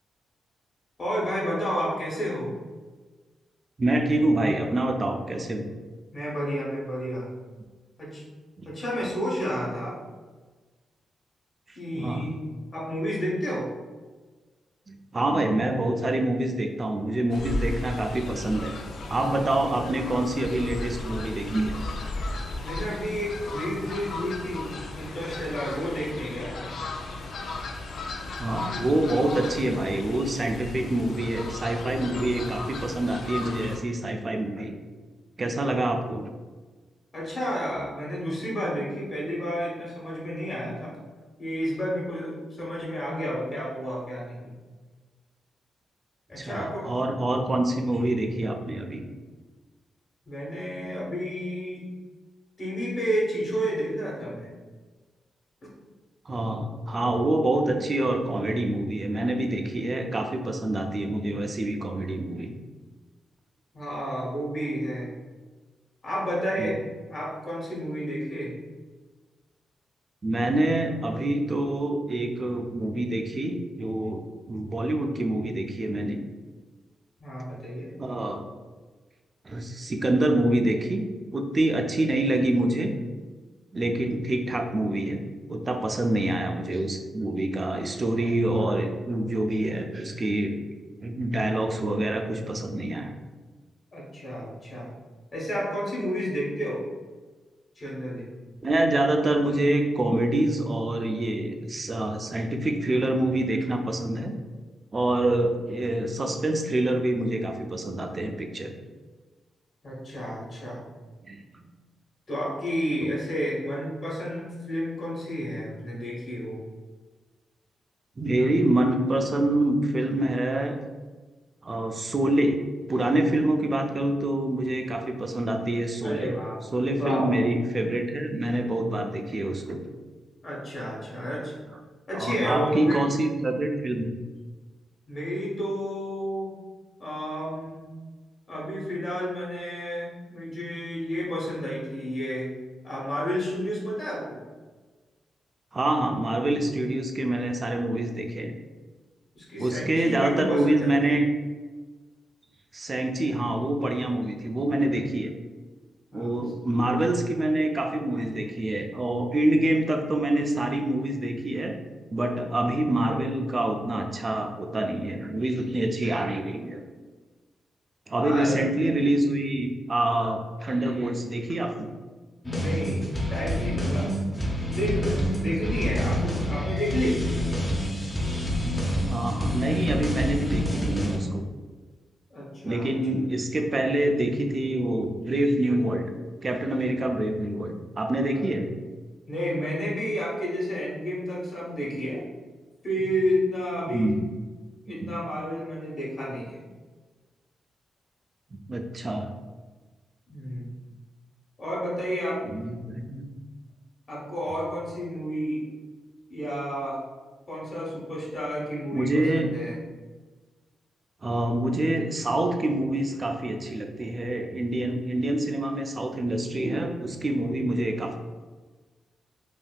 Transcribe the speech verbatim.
और भाई बताओ आप कैसे हो। मैं ठीक हूँ भाई। अपना बताओ कैसे हो। मैं बढ़िया मैं बढ़िया। अच्छा। अच्छा, मैं सोच रहा था हाँ। कि आप मूवीज देखते हो। हाँ भाई, मैं बहुत सारी मूवीज देखता हूँ। मुझे मूवीज देखना काफी पसंद है। आप बताओ, आपने कौन सी अभी लेटेस्ट मूवी देखी है। मैंने अभी एक री रिलीज हुई थी, इंटरस्टेलर, वो देखने गया था। हाँ, वो बहुत अच्छी है भाई। वो साइंटिफिक मूवी है, साईफाई मूवी है, काफी पसंद आती है मुझे ऐसी साईफाई मूवी। कैसा लगा आपको। अच्छा, मैंने दूसरी बार देखी, पहली बार इतना समझ में नहीं आया था। ये इस बार मेरे को समझ में आ गया वो क्या हुआ क्या नहीं। अच्छा अच्छा। आपको। और और कौन सी मूवी देखी आपने अभी। मैंने अभी टीवी पे छिछोरे देख रहा था मैं। हाँ हाँ, वो बहुत अच्छी और कॉमेडी मूवी है। मैंने भी देखी है, काफी पसंद आती है मुझे वैसी भी कॉमेडी मूवी। हाँ वो भी है। आप बताइए, आप कौन सी मूवी देखे। मैंने अभी तो एक मूवी देखी, जो बॉलीवुड की मूवी देखी है मैंने। हाँ बताइए। अ, सिकंदर मूवी देखी। उतनी अच्छी नहीं लगी मुझे, लेकिन ठीक ठाक मूवी है। उतना पसंद नहीं आया मुझे उस मूवी का स्टोरी, और जो भी है उसकी डायलॉग्स वगैरह कुछ पसंद नहीं आया। अच्छा अच्छा। ऐसे आप कौन सी मूवीज देखते हो जनरली। मैं ज़्यादातर, मुझे कॉमेडीज और ये साइंटिफिक थ्रिलर मूवी देखना पसंद है। और ये सस्पेंस थ्रिलर भी मुझे काफ़ी पसंद आते हैं पिक्चर। अच्छा अच्छा। तो आपकी तो ऐसे मनपसंद फिल्म कौन सी है आपने देखी हो। मेरी मनपसंद फिल्म है अ, शोले। पुराने फिल्मों की बात करूँ तो मुझे काफ़ी पसंद आती है अरे शोले। वाह। शोले फिल्म वाह। मेरी फेवरेट है, मैंने बहुत बार देखी है उसको। अच्छा अच्छा अच्छा। अच्छी और है वो आपकी मैं। कौन सी फेवरेट फिल्म है। मेरी तो अम, अभी फिलहाल मैंने मुझे ये पसंद आई थी, ये मार्वल स्टूडियोज पता है आपको। हाँ हाँ, मार्वल स्टूडियोज के मैंने सारे मूवीज देखे हैं। उसकी उसके सैंची मेरे को ज़्यादातर पसंद मूवीज आई मैंने, थी। सैंची, हाँ वो बढ़िया मूवी थी, वो मैंने देखी है। हाँ उस। और मार्वल्स की मैंने काफ़ी मूवीज देखी है, और एंड गेम तक तो मैंने सारी मूवीज देखी है। बट अभी मार्वल का उतना अच्छा होता नहीं है, मूवीज उतनी अच्छी आ नहीं रही है। अभी हाँ यार। रिसेंटली रिलीज हुई थंडरबोल्ट्स, देखी आपने। नहीं, टाइम नहीं मिला। देख देखनी है आपको, आपने देख ली। हाँ हाँ, नहीं अभी मैंने भी देखी नहीं है उसको। अच्छा अच्छा। लेकिन इसके पहले देखी थी वो brave new world, captain America brave new world, आपने देखी है। नहीं, मैंने भी आपके जैसे एंड गेम तक सब देखी है। फिर इतना अभी हम्म। इतना मार्वल मैंने देखा नहीं है। अच्छा। हम्म। और बताइए आप, आपको और कौन सी मूवी या कौन सा सुपरस्टार की मूवी मुझे पसंद है। अ, मुझे साउथ की मूवीज काफ़ी अच्छी लगती है। इंडियन इंडियन सिनेमा में साउथ इंडस्ट्री है, उसकी मूवी मुझे काफ़ी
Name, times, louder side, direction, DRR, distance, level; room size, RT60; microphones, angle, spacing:
voice 1, 1.0-2.5 6.1-7.3 8.0-8.2 8.6-10.0 11.7-12.3 12.7-13.7 22.6-26.7 35.7-35.8 37.1-41.0 41.4-44.5 46.3-46.9 50.2-51.8 52.6-54.5 55.6-55.7 63.7-65.1 66.0-66.8 67.1-68.5 77.2-77.9 93.9-94.9 95.3-96.8 97.7-98.3 109.8-110.8 112.3-116.6 126.0-126.6 126.9-127.4 130.4-131.5 132.1-133.1 135.1-136.6 137.0-137.8 138.5-142.5 142.8-144.4 149.3-151.2 156.1-156.4 168.2-168.7 172.6-174.1 174.6-177.2 182.3-182.9 188.3-188.4 189.3-192.2 192.8-194.2 194.9-196.6 200.3-200.7 201.6-202.4 204.1-205.6 206.3-207.0 207.5-209.8, equal, 45° left, -5 dB, 1.2 m, -31 dB
voice 2, 3.8-5.7 8.6-8.7 11.7-12.3 14.9-18.7 19.1-21.7 28.4-34.8 35.4-36.2 46.4-49.1 56.3-62.5 66.6-66.7 70.2-76.2 78.0-78.5 79.4-81.1 81.3-82.9 83.7-85.2 85.5-90.6 91.0-93.1 98.6-104.4 104.9-108.8 111.2-111.7 113.0-113.1 118.2-120.8 121.6-122.6 122.9-126.3 126.7-129.8 132.1-134.2 145.7-148.5 149.6-151.3 152.7-155.3 156.1-161.8 162.1-166.8 168.1-171.9 179.0-181.5 182.6-186.1 186.4-188.7 193.9-194.2 195.0-195.1 198.5-199.3 202.4-203.4 208.9-209.5 211.2-218.2, right 1 dB, 35° right, 5 dB, 0.4 m, -26 dB
Fowl, 17.3-33.8, left 2 dB, 70° left, 0.3 m, -35 dB
sound 1, 172.4-181.2, equal, 15° left, 0.6 m, -27 dB
3.3 x 2.6 x 2.3 m, 1.3 s
cardioid pair, 100°, 0 cm